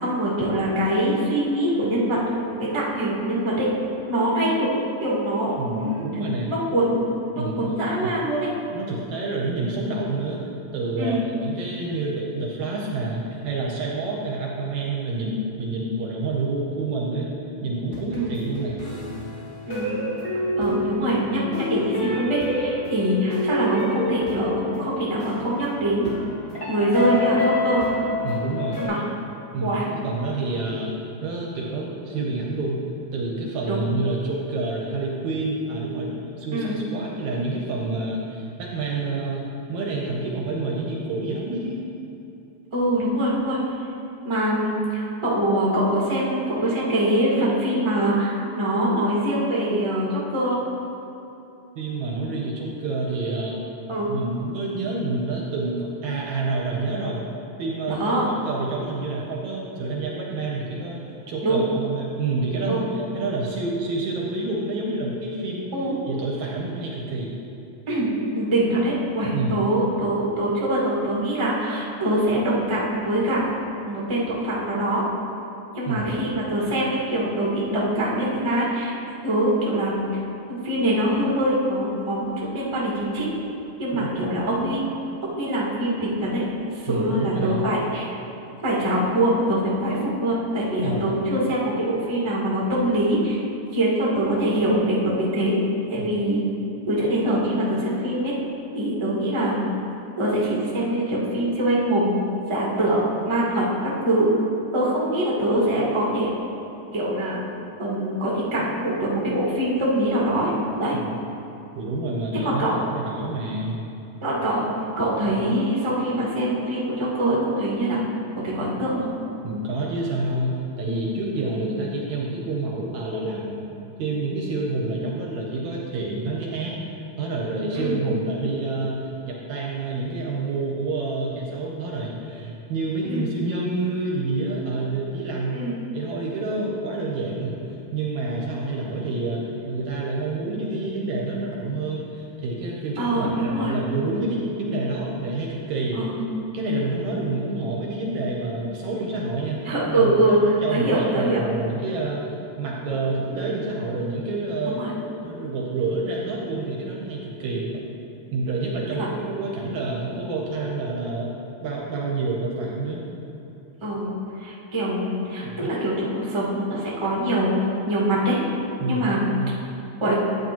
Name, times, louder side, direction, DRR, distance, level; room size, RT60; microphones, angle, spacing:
voice 1, 0.0-2.2 2.6-3.7 4.1-4.7 5.0-6.0 6.5-7.0 7.3-8.5 11.0-11.2 18.1-18.3 19.7-19.9 20.6-26.1 26.7-27.9 28.8-29.0 29.6-29.9 33.7-33.8 36.5-36.8 42.7-43.6 44.2-50.6 53.9-54.1 57.9-58.2 61.4-61.7 62.7-62.8 65.7-66.0 67.9-68.1 68.3-73.5 73.9-75.0 75.7-78.9 79.2-80.0 80.5-83.3 83.8-84.8 85.4-88.0 88.6-93.4 93.7-95.5 95.9-96.4 96.9-98.3 98.7-99.7 100.2-102.2 102.5-104.3 104.7-106.3 106.9-107.4 107.8-110.5 110.8-111.0 112.4-112.7 114.2-114.7 115.0-118.0 118.3-119.1 121.5-121.7 127.7-128.0 133.0-133.3 135.5-135.8 143.0-143.7 145.9-146.2 149.6-150.4 150.7-151.4 153.3-153.4 154.7-154.9 159.0-159.1 163.8-164.1 164.4-168.4 168.8-169.3 170.0-170.2, right 1 dB, 25° right, -6 dB, 0.5 m, -23 dB
voice 2, 5.6-6.5 7.4-7.7 8.0-8.2 8.7-10.4 10.7-17.3 17.6-18.8 28.2-28.8 29.5-32.8 33.1-41.8 51.8-53.6 54.1-57.3 57.6-65.7 66.1-67.3 69.3-69.6 75.9-76.1 84.0-84.1 86.9-87.6 90.8-91.1 96.0-96.2 110.9-111.3 111.8-113.8 115.3-115.4 119.4-123.6 124.0-126.7 127.2-135.6 135.9-137.6 137.9-146.0 146.5-154.8 155.2-157.9 158.3-161.3 161.6-163.0 165.4-165.7 168.8-169.5, right 2 dB, 70° right, -2 dB, 1.9 m, -28 dB
sound 1, 17.9-28.8, left 1 dB, 25° left, 1.3 m, -28 dB
12.0 x 8.8 x 3.0 m, 2.8 s
omnidirectional pair, 4.0 m